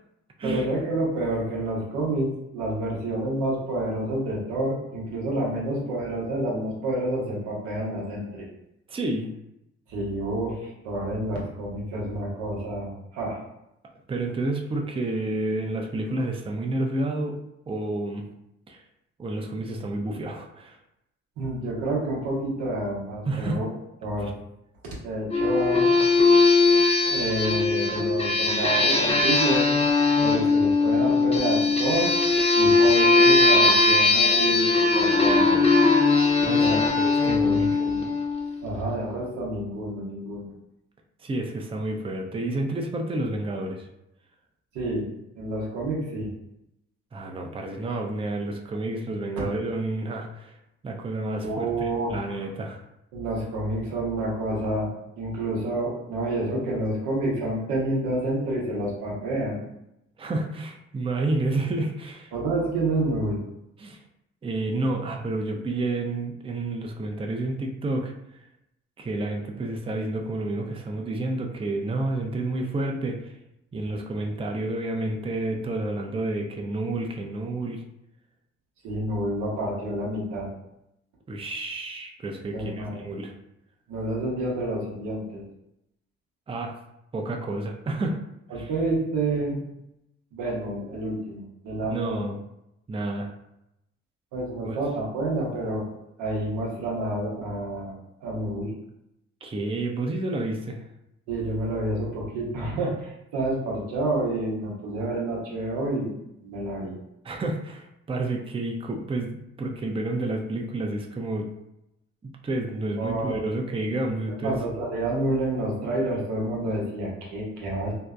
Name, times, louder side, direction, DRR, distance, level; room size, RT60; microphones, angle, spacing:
voice 1, 0.4-8.5 9.9-13.4 21.4-23.7 24.0-24.3 24.8-25.8 27.1-29.7 30.2-32.1 32.5-35.6 36.6-36.8 37.2-38.0 38.6-40.5 44.7-45.1 45.4-46.3 51.4-52.2 53.1-54.9 55.2-59.6 62.3-63.4 78.8-80.5 82.5-83.1 83.9-85.4 88.5-89.6 90.3-92.2 94.3-95.8 96.2-97.9 98.2-98.7 101.3-106.1 106.4-107.0 113.0-113.4 114.4-117.9, right 1 dB, 90° right, -3 dB, 0.8 m, -29 dB
voice 2, 8.9-9.3 14.1-17.4 17.7-18.3 18.7-18.8 19.2-20.8 23.3-23.6 36.4-37.8 41.2-43.9 47.1-50.6 50.8-52.8 60.2-62.3 63.8-64.0 64.4-68.1 69.0-73.3 73.7-77.8 81.3-83.3 86.5-86.7 87.1-88.2 88.5-88.7 91.9-92.4 92.9-93.3 94.6-94.8 99.4-100.8 107.2-111.5 112.2-114.6, right 2 dB, 20° right, 2 dB, 0.4 m, -30 dB
sound 1, 25.3-38.5, left 3 dB, 20° left, 0.7 m, -20 dB
2.7 x 2.1 x 2.3 m, 0.84 s
supercardioid pair, 60°, 29 cm